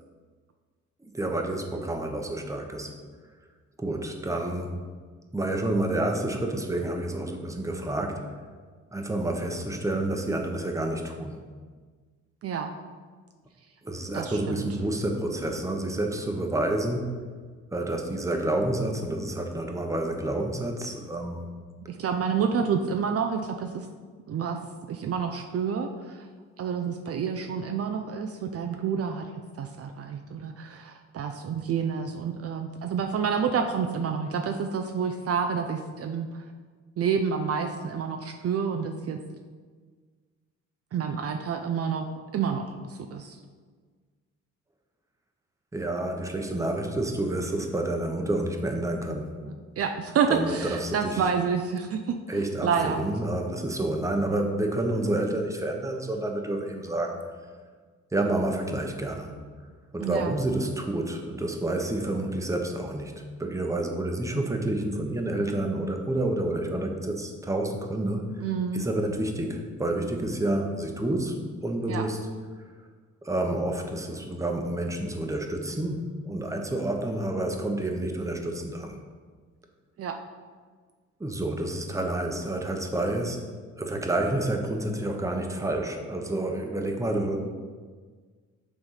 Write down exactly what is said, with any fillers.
Ja, weil dieses Programm halt auch so stark ist. Gut, dann war ja schon mal der erste Schritt, deswegen habe ich jetzt auch so ein bisschen gefragt, einfach mal festzustellen, dass die anderen das ja gar nicht tun. Ja, Das ist das erstmal so ein bisschen ein stimmt. bewusster Prozess, ne? Sich selbst zu beweisen, äh, dass dieser Glaubenssatz, und das ist halt dummerweise ein Glaubenssatz, ähm, Ich glaube, meine Mutter tut es immer noch. Ich glaube, das ist, was ich immer noch spüre. Also, dass es bei ihr schon immer noch ist, so dein Bruder hat jetzt das erreicht oder das und jenes. Und äh, also bei, von meiner Mutter kommt es immer noch. Ich glaube, das ist das, wo ich sage, dass ich es im Leben am meisten immer noch spüre und das jetzt in meinem Alter immer noch, immer noch so ist. ja, die schlechte Nachricht ist, du wirst es bei deiner Mutter auch nicht mehr ändern können. Ja, Damit darfst du das dich weiß ich. echt Leider. abfinden. äh, Das ist so. Nein, aber wir können unsere Eltern nicht verändern, sondern wir dürfen eben sagen, ja, Mama vergleicht gerne. Und warum Ja, sie das tut, das weiß sie vermutlich selbst auch nicht. Möglicherweise wurde sie schon verglichen von ihren Eltern oder, oder, oder, oder. Ich meine, da gibt es jetzt tausend Gründe. Ist mm, aber nicht wichtig, weil wichtig ist ja, sie tut es ja, unbewusst. Ähm, oft ist es sogar, um Menschen zu unterstützen und einzuordnen, aber es kommt eben nicht unterstützend an. ja, So, das ist Teil eins. Teil zwei ist, Vergleichen ist ja grundsätzlich auch gar nicht falsch. Also überleg mal, du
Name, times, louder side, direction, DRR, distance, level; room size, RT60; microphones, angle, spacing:
voice 1, 1.0-2.9 3.8-4.8 5.3-8.3 8.9-11.4 13.8-17.1 17.7-21.5 45.7-49.3 50.3-51.2 52.3-57.2 58.1-59.3 59.9-63.1 63.4-68.5 68.7-71.4 71.6-72.2 73.2-79.0 81.2-83.4 83.8-87.4, right 1 dB, 10° right, 3 dB, 0.9 m, -29 dB
voice 2, 12.4-12.7 14.1-14.7 21.9-23.9 24.3-24.6 24.9-26.3 26.6-29.3 29.6-36.4 37.0-39.2 40.9-43.4 49.4-52.1 52.6-53.0 60.0-60.3 68.4-68.9 71.9-72.1 80.0-80.2, right 6 dB, 50° right, 5 dB, 0.6 m, -29 dB
8.0 x 3.5 x 5.7 m, 1.5 s
cardioid pair, 90°, 30 cm